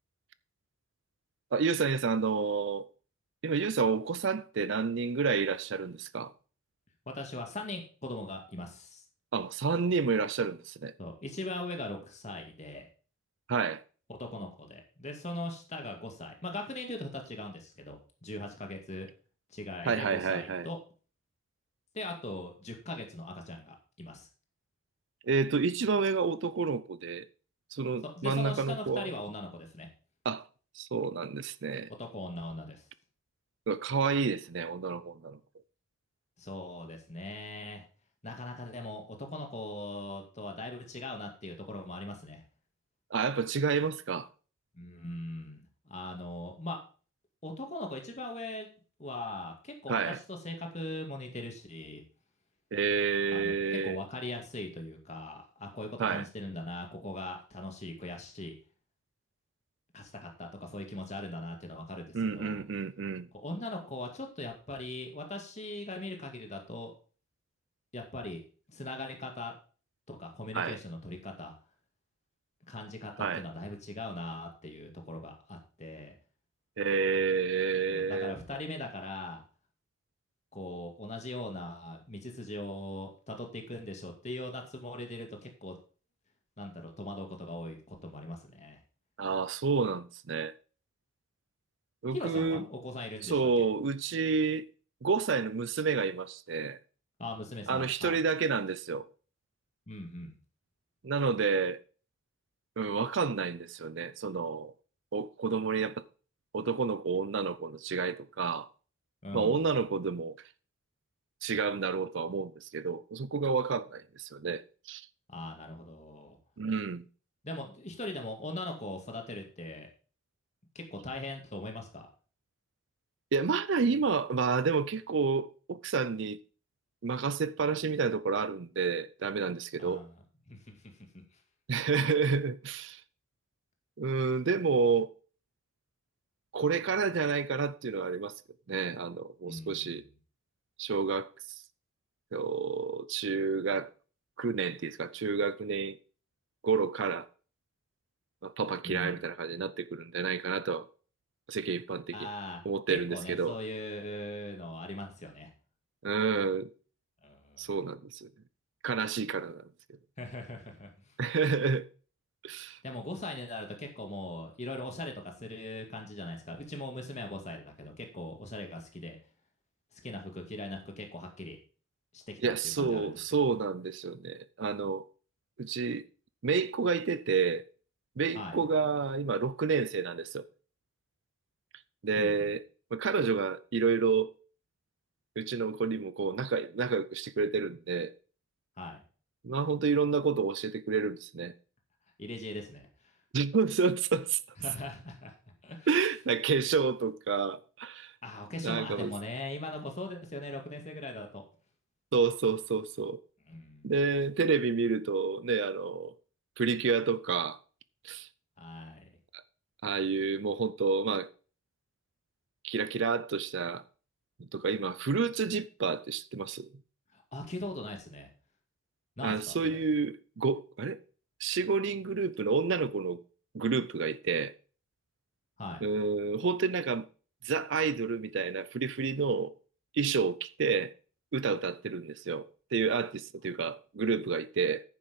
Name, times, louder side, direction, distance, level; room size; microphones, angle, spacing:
voice 1, 1.5-2.9 3.4-6.3 9.3-10.9 13.5-13.8 19.9-20.7 25.2-27.3 27.7-29.1 30.2-30.5 30.8-31.9 33.7-35.4 43.1-44.3 49.9-50.2 52.7-54.0 56.0-56.2 62.1-63.3 70.5-70.8 73.2-73.4 76.8-78.3 89.2-90.5 92.0-92.7 93.2-94.7 95.0-96.8 97.7-99.1 101.0-101.8 102.8-104.7 105.1-106.0 106.5-108.7 109.3-110.3 111.4-115.1 116.6-117.0 123.3-126.4 127.0-130.0 131.7-133.0 134.0-135.1 136.5-138.3 138.7-140.0 140.8-141.6 142.3-143.9 144.4-146.0 146.6-147.3 148.4-150.9 151.5-152.3 152.6-153.6 156.0-156.7 157.6-158.3 158.8-159.6 161.2-161.9 162.4-162.8 172.4-175.0 175.6-176.0 176.4-177.6 178.2-180.4 182.0-182.6 182.9-184.3 185.4-188.1 189.4-191.5 193.3-194.4 195.9-198.1 198.6-199.1 202.1-203.2 203.8-206.1 206.6-207.6 208.0-208.3 209.8-211.3 212.6-213.8 214.4-216.7 219.2-221.0 221.4-223.2 223.5-224.5 225.8-227.1 227.4-229.5 229.9-230.9 231.3-234.8, right 5 dB, 60° right, 0.5 m, -30 dB
voice 2, 7.1-9.0 11.0-12.9 14.1-19.1 19.5-20.8 21.9-24.3 28.0-29.9 32.0-32.8 36.4-37.8 38.2-42.4 44.7-46.8 47.4-48.7 49.0-52.0 53.3-53.6 53.8-58.5 59.9-62.6 63.4-66.9 67.9-68.4 68.7-69.5 70.1-71.5 72.7-76.1 77.9-79.4 80.5-85.8 86.6-88.8 92.1-93.6 97.2-98.2 99.9-100.4 109.2-109.7 115.3-116.4 117.4-119.9 120.8-122.1 129.8-130.1 130.5-130.8 131.1-131.2 139.5-140.0 148.8-149.2 152.1-152.6 152.9-155.5 157.2-157.7 160.2-161.1 162.8-169.2 169.9-171.6 172.1-173.1 173.4-173.5 178.3-178.6 182.2-182.5 188.8-189.0 192.2-192.9 194.6-195.4 195.6-195.9 198.2-201.4 203.5-203.9 208.6-209.2 217.1-218.3 219.2-219.8 225.6-225.8, left 1 dB, 30° left, 2.1 m, -40 dB
9.8 x 7.1 x 5.2 m
head